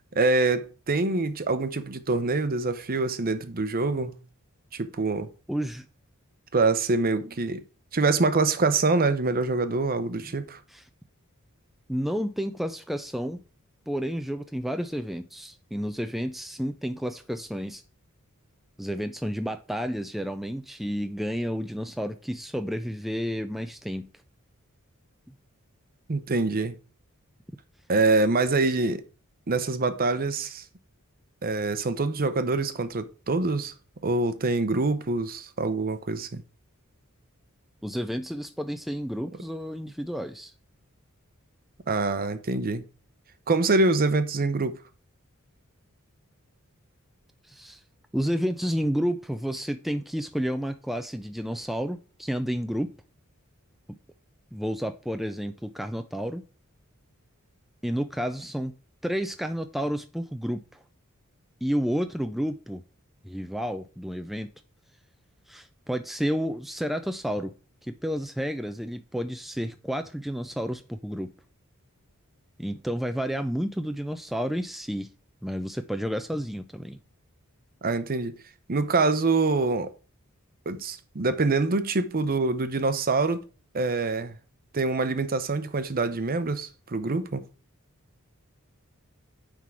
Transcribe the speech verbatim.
É, tem t- algum tipo de torneio, desafio assim dentro do jogo? Tipo, O, j- pra ser meio que. Tivesse uma classificação, né, de melhor jogador, algo do tipo? Não tem classificação, porém o jogo tem vários eventos. E nos eventos, sim, tem classificações. Os eventos são de batalhas, geralmente, e ganha o dinossauro que sobreviver mais tempo. Entendi. É, mas aí, nessas batalhas, é, são todos jogadores contra todos? Ou tem grupos, alguma coisa assim? Os eventos eles podem ser em grupos ou individuais. Ah, entendi. Como seriam os eventos em grupo? Os eventos em grupo, você tem que escolher uma classe de dinossauro que anda em grupo. Vou usar, por exemplo, o Carnotauro. E no caso, são três Carnotauros por grupo. E o outro grupo, rival do evento, pode ser o Ceratossauro, que pelas regras ele pode ser quatro dinossauros por grupo. Então vai variar muito do dinossauro em si, mas você pode jogar sozinho também. Ah, entendi. No caso, dependendo do tipo do, do dinossauro, é, tem uma limitação de quantidade de membros para o grupo?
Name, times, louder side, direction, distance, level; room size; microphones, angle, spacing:
voice 1, 0.1-4.2 4.7-5.3 6.5-7.6 7.9-10.6 26.1-26.7 27.9-29.0 29.5-30.6 31.4-33.7 34.0-36.4 41.9-42.8 43.5-44.8 77.8-78.3 78.7-79.9 80.7-83.4 83.7-84.3 84.7-87.5, right 3 dB, 40° right, 0.8 m, -25 dB
voice 2, 5.5-5.8 10.7-10.8 11.9-13.4 13.9-17.8 18.8-24.1 37.8-40.5 47.4-47.8 48.1-52.9 54.5-56.4 57.8-58.8 59.0-60.8 61.6-62.8 63.2-64.5 65.5-67.5 67.8-71.3 72.6-75.1 75.4-77.0, equal, ahead, 0.3 m, -31 dB
9.5 x 3.7 x 4.7 m
head